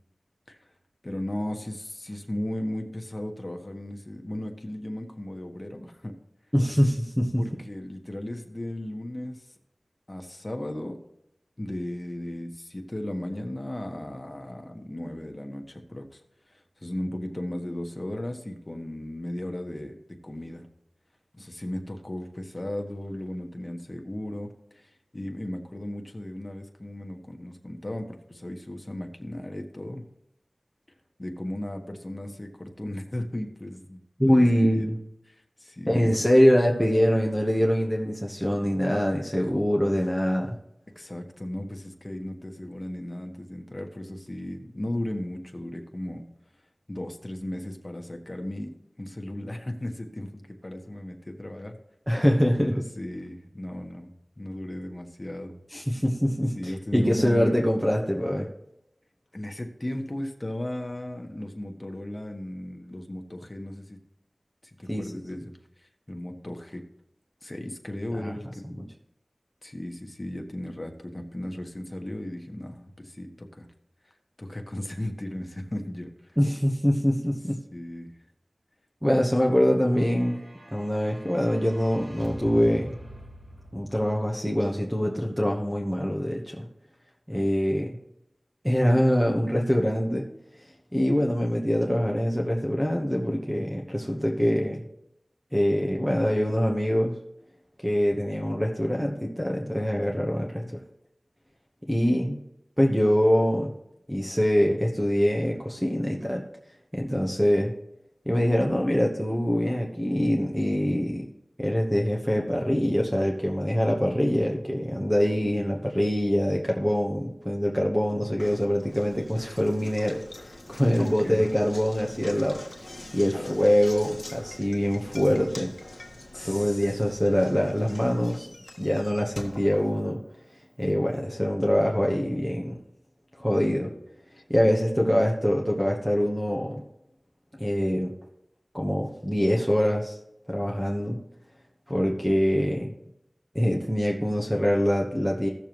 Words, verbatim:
Pero no, sí es, sí es muy, muy pesado trabajar en ese. Bueno, aquí le llaman como de obrero, porque literal es de lunes a sábado, de siete de la mañana a nueve de la noche aprox. O sea, son un poquito más de doce horas y con media hora de, de comida. O sea, sí me tocó pesado, luego no tenían seguro. Y, y me acuerdo mucho de una vez como me lo con- nos contaban, porque pues ahí se usa maquinaria y todo, de cómo una persona se cortó un dedo y pues le despidieron. Uy, en Sí, serio la despidieron y no le dieron indemnización ni nada, ni seguro de nada. exacto, ¿no? Pues es que ahí no te aseguran ni nada antes de entrar, por eso sí, no duré mucho, duré como dos, tres meses para sacar mi, un celular en ese tiempo que para eso me metí a trabajar. Pero sí, no, no, no duré demasiado. Sí, yo tenía ¿Y qué celular te uno, compraste, pa' ver? en ese tiempo estaba los Motorola, en los Moto G, no sé si, si te Sí, sí, acuerdas de eso. sí. El Moto G seis creo era Ah, el que... pasó mucho. Sí, sí, sí, ya tiene rato, apenas recién salió y dije, no, pues sí, toca, toca consentirme, según yo. Sí, Bueno, eso me acuerdo también a una vez que, bueno, yo no, no tuve un trabajo así, bueno, sí tuve un trabajo muy malo, de hecho. Eh, Era un restaurante y bueno, me metí a trabajar en ese restaurante porque resulta que, eh, bueno, había unos amigos que tenían un restaurante y tal, entonces agarraron el restaurante. Y pues yo hice, estudié cocina y tal. Entonces, y me dijeron, no, mira, tú vienes aquí y eres de jefe de parrilla, o sea, el que maneja la parrilla, el que anda ahí en la parrilla de carbón, poniendo el carbón, no sé qué, o sea, prácticamente como si fuera un minero, con el ok, bote de carbón así al lado. Y el fuego así bien fuerte. Todo el día eso hace la- la- las manos, ya no las sentía uno. Eh, bueno, ese era un trabajo ahí bien jodido. Y a veces tocaba esto, tocaba estar uno eh, como diez horas trabajando porque eh, tenía que uno cerrar la, la tienda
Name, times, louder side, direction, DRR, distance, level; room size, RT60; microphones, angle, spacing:
voice 1, 1.0-6.2 7.4-9.5 10.1-11.0 11.6-16.2 16.5-20.6 21.3-30.0 31.2-34.8 35.3-36.3 40.9-46.2 46.9-51.8 52.6-55.6 55.9-56.0 56.6-57.5 59.3-64.0 64.6-65.6 66.1-66.8 67.4-68.7 69.6-73.7 74.0-76.4 77.7-78.2 100.6-100.7 121.0-121.5 123.3-123.6 126.3-127.0 133.6-133.9, left 1 dB, 35° left, 3 dB, 1.4 m, -36 dB
voice 2, 6.5-7.4 34.2-35.0 35.9-40.5 52.1-52.8 55.7-58.5 64.9-65.0 68.2-68.3 68.7-68.8 76.4-77.6 79.0-80.4 80.7-82.9 83.7-86.7 87.3-88.0 88.6-90.3 90.9-94.8 95.5-97.1 97.8-100.8 101.9-102.4 102.8-103.7 104.1-106.4 106.9-107.7 108.3-111.3 111.6-120.2 120.7-122.6 123.1-125.7 126.4-128.5 128.8-130.2 130.8-132.8 133.4-133.9 134.5-136.8 137.6-138.1 138.7-140.1 140.5-141.2 141.9-142.9 143.5-145.5, equal, 5° right, -1 dB, 1.2 m, -24 dB
sound 1, 79.9-84.6, equal, 55° right, 1.8 m, -44 dB
Knock, 118.4-130.5, left 1 dB, 50° left, 1.4 m, -45 dB
16.0 x 6.9 x 3.1 m, 0.82 s
wide cardioid pair, 55°, 0 cm